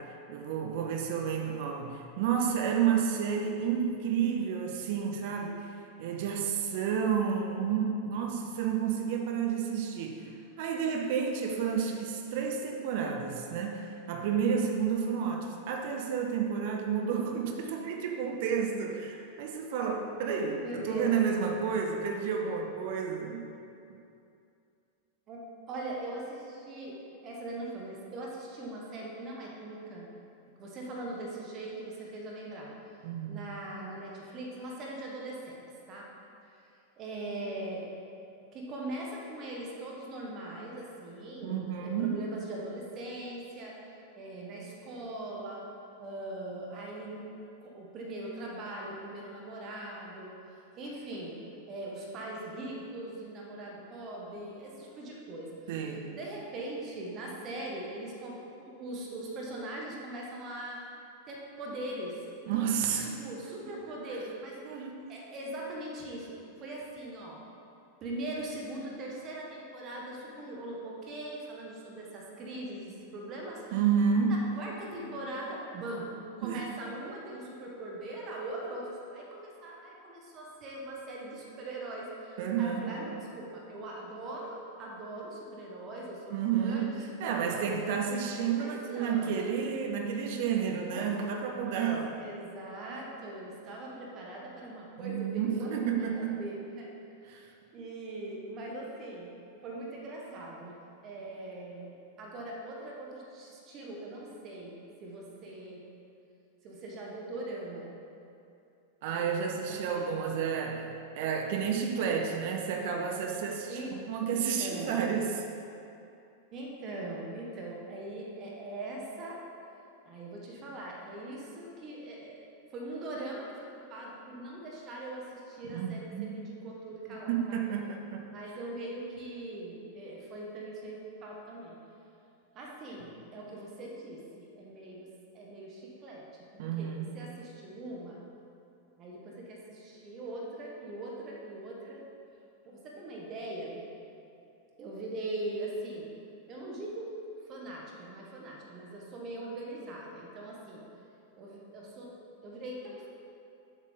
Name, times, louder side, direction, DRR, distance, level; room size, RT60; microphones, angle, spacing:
voice 1, 0.3-10.3 10.6-23.4 33.0-33.3 41.4-42.2 55.7-56.1 62.5-63.1 64.6-64.9 73.7-74.6 76.4-76.7 82.4-82.9 86.3-92.1 95.0-96.4 97.3-97.5 109.0-110.9 111.2-115.4 125.6-126.4 127.3-128.3 136.6-137.2, right 7 dB, 50° right, 2 dB, 0.6 m, -31 dB
voice 2, 20.6-21.2 25.3-25.4 25.7-30.1 30.6-32.7 33.3-35.6 35.9-36.1 37.0-37.8 38.5-45.7 46.0-47.3 47.6-50.3 50.8-51.3 51.7-55.6 56.1-60.8 61.3-62.2 63.0-64.6 65.1-67.4 68.0-73.8 74.3-76.1 76.4-87.9 88.6-89.5 90.9-91.2 91.7-96.9 97.7-99.3 99.6-101.9 102.2-105.8 106.6-107.9 109.1-109.3 109.5-110.1 113.7-114.0 114.3-115.1 116.5-119.4 120.0-122.4 122.7-127.6 128.3-131.8 132.5-135.1 135.3-136.2 136.5-138.2 139.0-142.0 142.6-143.8 144.8-146.1 146.5-147.1 147.5-150.8 151.4-152.1 152.4-153.1, right 1 dB, 35° right, -2 dB, 1.2 m, -41 dB
7.3 x 3.7 x 5.0 m, 2.6 s
figure-of-eight pair, 90°, 0 cm